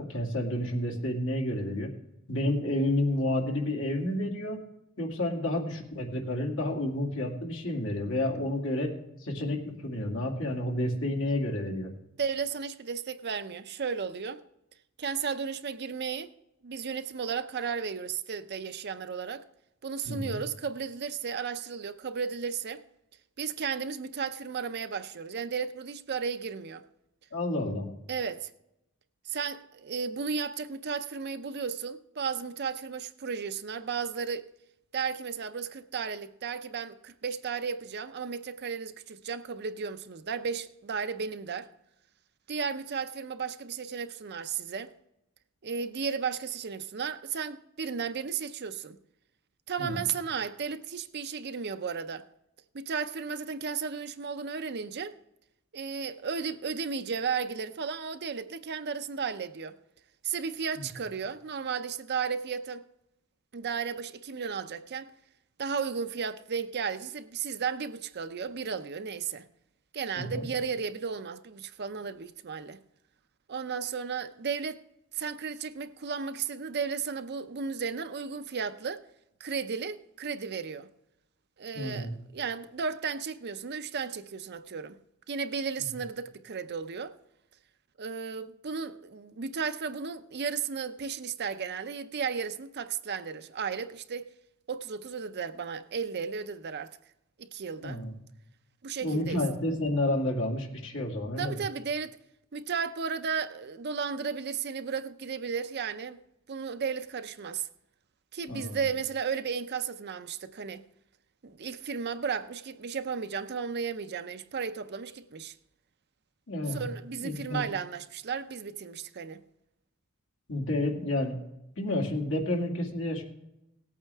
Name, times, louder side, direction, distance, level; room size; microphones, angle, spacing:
voice 1, 0.0-1.9 2.3-4.6 5.0-8.9 9.2-11.9 20.0-20.4 27.3-27.9 49.8-50.0 60.8-60.9 70.2-70.5 81.7-82.1 85.8-85.9 97.8-98.1 99.0-101.6 108.5-108.8 116.5-116.8 117.2-117.6 120.5-121.4 121.8-123.2, left 1 dB, 65° left, 2.4 m, -30 dB
voice 2, 12.2-14.4 15.0-16.3 16.6-19.4 19.8-22.8 23.4-26.8 28.1-28.5 29.3-34.5 34.9-41.7 42.5-44.9 45.6-49.0 49.7-52.3 52.7-55.2 55.7-59.8 60.2-62.8 63.5-65.1 65.6-69.5 69.9-72.8 73.5-74.8 75.1-79.0 79.4-80.9 81.6-85.0 85.3-87.2 88.0-94.3 94.7-97.0 97.4-98.0 98.8-99.4 101.4-102.2 102.5-106.2 106.5-107.7 108.3-110.8 111.4-115.5 116.7-119.4, right 6 dB, 50° right, 0.6 m, -34 dB
18.0 x 8.6 x 3.5 m
head